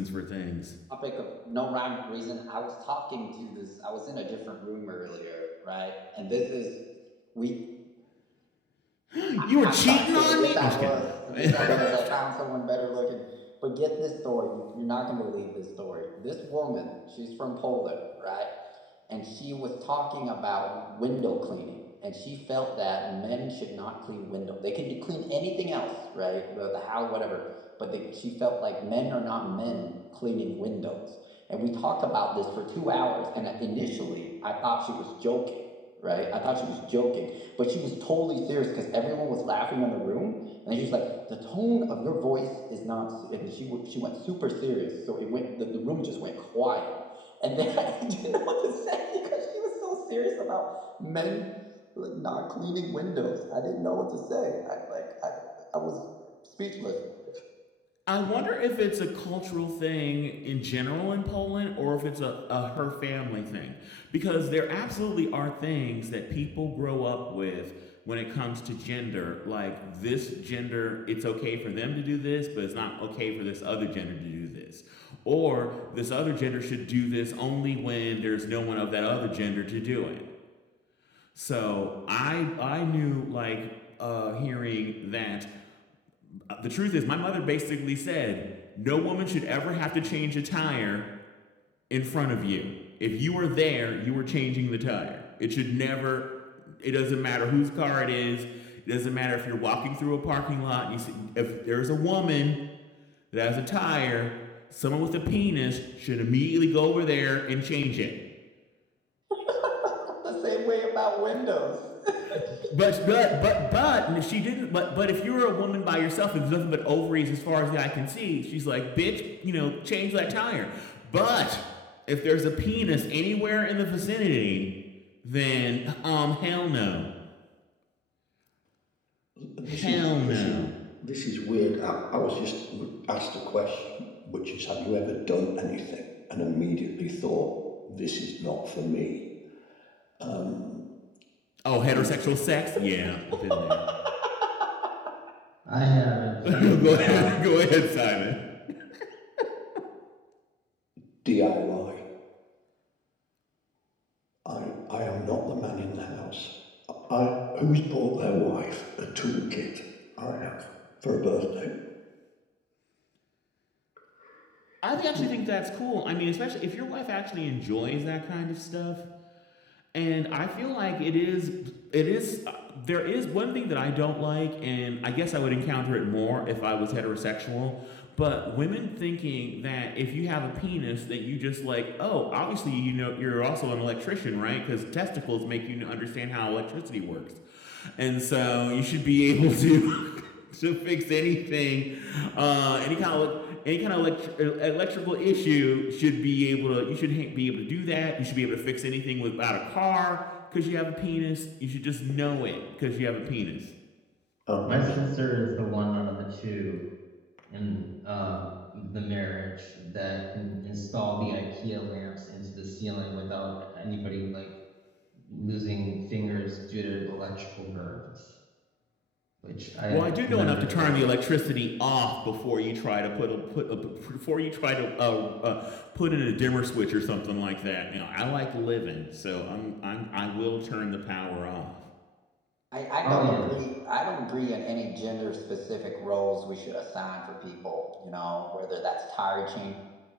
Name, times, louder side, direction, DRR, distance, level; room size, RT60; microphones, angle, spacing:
voice 1, 0.0-0.6 9.1-10.9 11.3-12.2 58.1-67.7 68.1-80.2 81.4-83.6 84.0-85.5 86.3-88.4 88.8-91.0 91.9-92.7 93.0-95.1 95.4-96.2 96.7-102.6 103.3-104.3 104.7-108.1 112.7-121.6 122.1-124.7 125.2-127.1 129.7-130.7 141.6-143.8 146.4-148.3 148.8-149.1 149.4-149.5 164.8-169.0 169.9-172.4 172.7-187.2 187.5-200.2 200.5-203.7 219.7-231.9, left 5 dB, 85° left, 6 dB, 0.8 m, -28 dB
voice 2, 1.0-6.8 7.3-7.6 9.4-13.2 13.6-18.5 19.1-27.4 27.8-35.6 36.0-40.4 40.7-50.7 51.0-51.5 52.0-55.5 55.7-56.0 56.6-57.0 109.3-112.7 142.7-142.8 143.3-145.1 232.7-239.7, right 1 dB, 25° right, 1 dB, 1.8 m, -31 dB
voice 3, 129.4-130.6 131.0-133.8 134.2-136.0 136.3-137.5 137.9-139.2 139.7-139.9 140.2-140.8 141.9-142.1 151.3-152.0 154.5-156.5 157.0-159.8 160.2-160.7 161.0-161.7 164.2-164.4 165.1-165.2 204.5-204.9, left 2 dB, 50° left, 0 dB, 1.9 m, -30 dB
voice 4, 145.6-147.3 204.7-206.8 207.5-214.5 215.3-218.3 219.4-220.0 220.3-221.0 233.0-233.5, right 1 dB, 60° right, -1 dB, 2.4 m, -31 dB
13.5 x 11.5 x 2.9 m, 1.4 s
wide cardioid pair, 95°, 17 cm